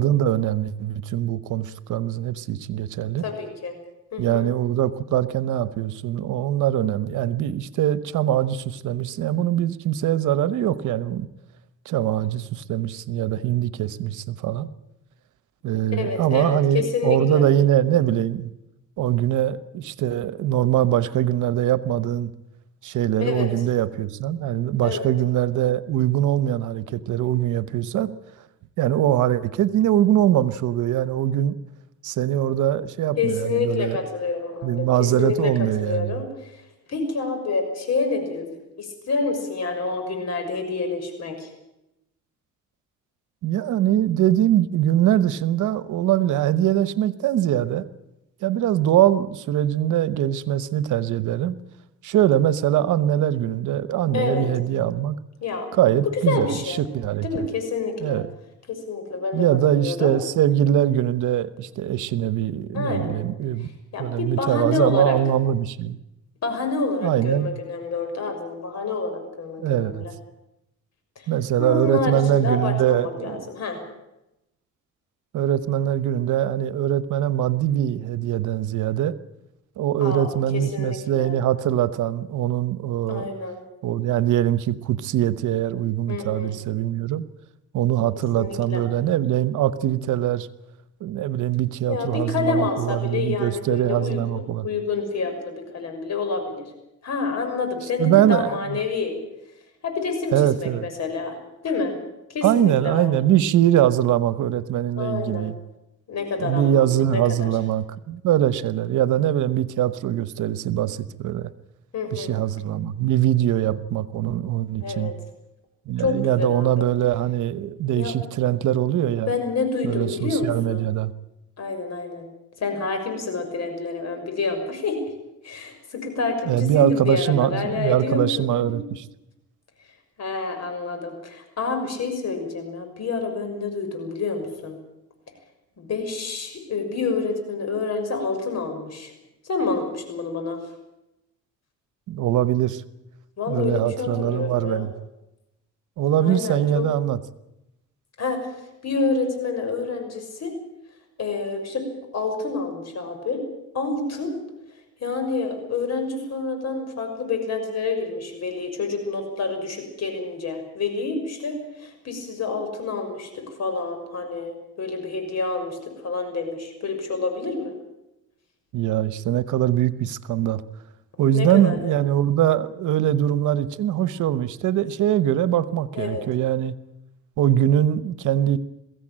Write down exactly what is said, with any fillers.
da önemli. Bütün bu konuştuklarımızın hepsi için geçerli. Tabii ki. Yani orada kutlarken ne yapıyorsun? Onlar önemli. Yani bir işte çam ağacı süslemişsin. Yani bunun bir kimseye zararı yok yani. Çam ağacı süslemişsin ya da hindi kesmişsin falan. Ee, Evet, ama evet, hani orada da kesinlikle. yine ne bileyim o güne işte normal başka günlerde yapmadığın şeyleri o günde Evet, yapıyorsan, yani başka evet. günlerde uygun olmayan hareketleri o gün yapıyorsan, yani o hareket yine uygun olmamış oluyor. Yani o gün seni orada şey yapmıyor yani Kesinlikle böyle katılıyorum bir abi. mazeret Kesinlikle olmuyor yani. katılıyorum. Peki abi şeye ne diyorsun? İster misin yani o günlerde hediyeleşmek? Yani dediğim günler dışında olabilir. Yani hediyeleşmekten ziyade ya biraz doğal sürecinde gelişmesini tercih ederim. Şöyle mesela anneler gününde anneye bir Evet. hediye almak Ya bu gayet güzel bir güzel, şey. şık bir Değil mi? hareket. Kesinlikle. Evet. Kesinlikle ben de Ya da işte katılıyorum. sevgililer gününde işte eşine bir ne bileyim Aynen. Ya böyle bir bahane mütevazı ama olarak, anlamlı bir şey. bahane olarak görmek Aynen. önemli orada abi. Bahane olarak görmek önemli. Evet. Mesela Ama onun öğretmenler haricinde gününde abartmamak lazım. Ha. Öğretmenler gününde hani öğretmene maddi bir hediyeden ziyade o Aa, öğretmenlik mesleğini kesinlikle. hatırlatan, onun o, Aynen. o yani diyelim ki kutsiyeti eğer uygun Hı bir hı. tabirse bilmiyorum. Onu hatırlatan Kesinlikle. böyle ne bileyim aktiviteler, ne bileyim bir Ya tiyatro bir kalem hazırlamak alsa bile olabilir, bir yani gösteri böyle hazırlamak uygun, olabilir. uygun fiyatlı bir kalem bile olabilir. Ha, anladım. İşte Seninki ben daha manevi. Ha, bir resim evet çizmek evet. mesela. Değil mi? Aynen Kesinlikle abi. aynen bir şiir hazırlamak öğretmeninle ilgili. Aynen. Ne kadar Bir yazı anlamlı, ne kadar. hazırlamak, böyle şeyler ya da ne bileyim bir tiyatro gösterisi basit böyle Hı bir şey hı. hazırlamak, bir video yapmak onun onun için. Evet. Ya, Çok ya da güzel ona abi. böyle hani Ya değişik trendler oluyor ya ben ne böyle duydum biliyor sosyal musun? medyada. Aynen aynen. Sen hakimsin o trendlere, ben biliyorum. Sıkı E, bir takipçisiydim bir arkadaşım aralar. Hala bir ediyor arkadaşım musun? öğretmişti. He, anladım. Aa, bir şey söyleyeceğim ya. Bir ara ben ne duydum biliyor musun? Beş, e, bir öğretmeni öğrencisi altın almış. Sen mi anlatmıştın bunu bana? Olabilir. Vallahi Öyle öyle bir şey hatıralarım hatırlıyorum var benim. ya. Olabilirsen Aynen yine de çok. anlat. Ha, bir öğretmene öğrencisi e, işte altın almış abi. Altın, yani öğrenci sonradan farklı beklentilere girmiş veli. Çocuk notları düşük gelince. Veli işte biz size altın almıştık falan, hani böyle bir hediye almıştık falan demiş. Böyle bir şey olabilir mi? Ya işte ne kadar büyük bir skandal. O Ne kadar yüzden yani yani. orada öyle durumlar için hoş olmuş. İşte de şeye göre bakmak gerekiyor. Evet. Yani o günün kendi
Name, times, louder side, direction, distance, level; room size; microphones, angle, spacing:
voice 1, 0.0-3.2 4.2-11.3 11.8-14.7 15.6-18.5 19.0-22.3 22.8-28.1 28.8-31.5 32.0-34.0 34.6-36.1 43.4-47.9 48.4-51.5 52.0-55.2 55.7-57.3 58.0-58.3 59.3-63.7 64.0-66.0 67.0-67.6 69.6-70.1 71.3-73.4 75.3-79.1 79.8-83.2 83.8-87.2 87.7-90.5 91.0-94.7 98.0-98.8 100.3-100.9 102.4-105.6 106.4-111.5 112.1-115.1 115.9-119.3 119.8-121.1 126.5-129.1 142.1-142.8 143.5-144.9 146.0-147.2 168.7-170.6 171.2-176.7 177.4-178.6, right 12 dB, 80° right, 1.1 m, -22 dB
voice 2, 3.2-3.7 4.1-4.5 16.0-17.5 23.2-23.5 24.8-25.1 33.2-35.5 35.8-41.5 54.1-54.5 55.4-55.7 56.1-56.8 57.2-58.2 58.7-59.5 59.7-60.2 62.7-63.2 63.9-65.2 66.4-70.1 71.2-71.3 71.6-73.8 80.0-81.3 83.1-83.6 86.1-86.6 88.4-88.8 91.9-96.6 97.0-99.2 99.8-101.3 101.6-102.0 102.3-103.1 105.0-105.5 106.1-107.5 111.9-112.3 114.8-115.1 116.0-116.9 117.9-118.1 119.3-120.9 121.6-122.3 122.6-125.0 125.4-128.8 130.2-134.8 135.8-139.1 139.4-140.6 143.4-144.9 146.1-146.9 148.2-148.4 148.8-150.5 151.2-151.8 152.1-153.4 153.7-154.3 155.0-167.7 171.3-171.9 176.0-176.3, left 4 dB, 60° left, 6.3 m, -28 dB
22.0 x 16.0 x 8.9 m
cardioid pair, 90°, 30 cm